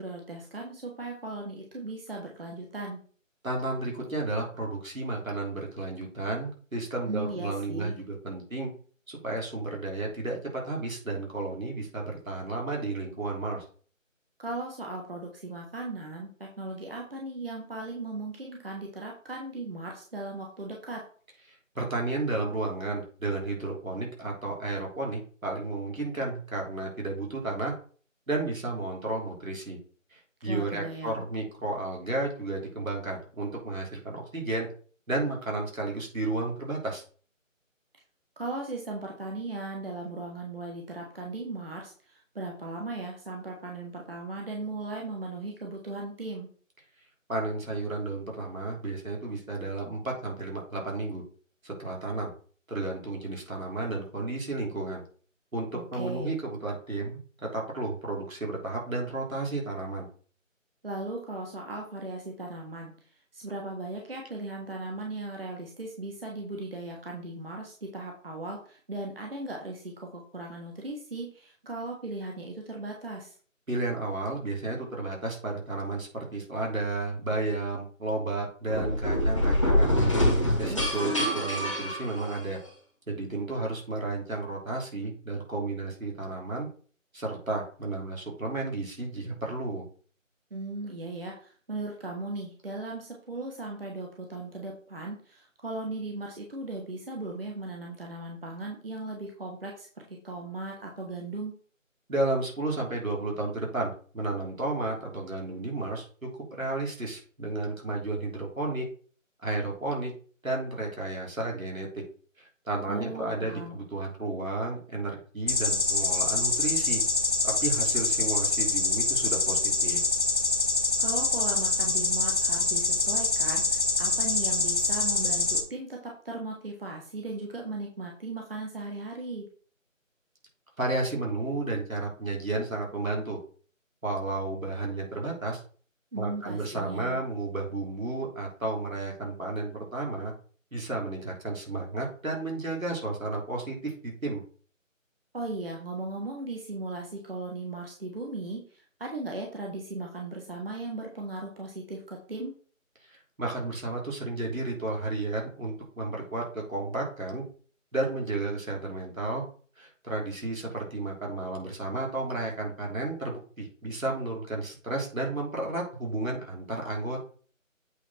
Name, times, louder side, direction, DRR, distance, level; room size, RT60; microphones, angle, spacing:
voice 1, 0.0-3.0 7.1-7.9 14.4-21.0 30.4-31.2 38.4-46.5 55.7-56.3 60.8-62.9 63.3-73.3 80.6-81.0 90.5-101.5 112.9-113.7 121.0-129.5 136.1-137.2 145.3-152.5, right 2 dB, 45° right, 0 dB, 1.4 m, -37 dB
voice 2, 3.4-8.7 9.1-13.6 21.8-27.7 28.3-29.8 30.1-34.7 35.1-37.0 47.3-51.2 51.6-52.3 52.7-55.0 55.5-60.1 73.7-80.0 80.3-82.6 83.1-86.7 87.1-89.9 102.1-108.9 109.4-110.1 110.4-112.0 112.4-117.0 117.4-120.0 130.8-133.4 134.0-135.6 136.2-140.3 140.7-144.4 153.0-157.4 157.9-159.4 159.8-167.2, right 2 dB, 80° right, -1 dB, 3.5 m, -32 dB
sound 1, 78.7-82.7, left 1 dB, 25° left, 1.1 m, -25 dB
sound 2, 115.5-125.6, left 2 dB, 60° left, 1.4 m, -25 dB
8.1 x 4.2 x 4.2 m, 0.44 s
figure-of-eight pair, 170°, 40 cm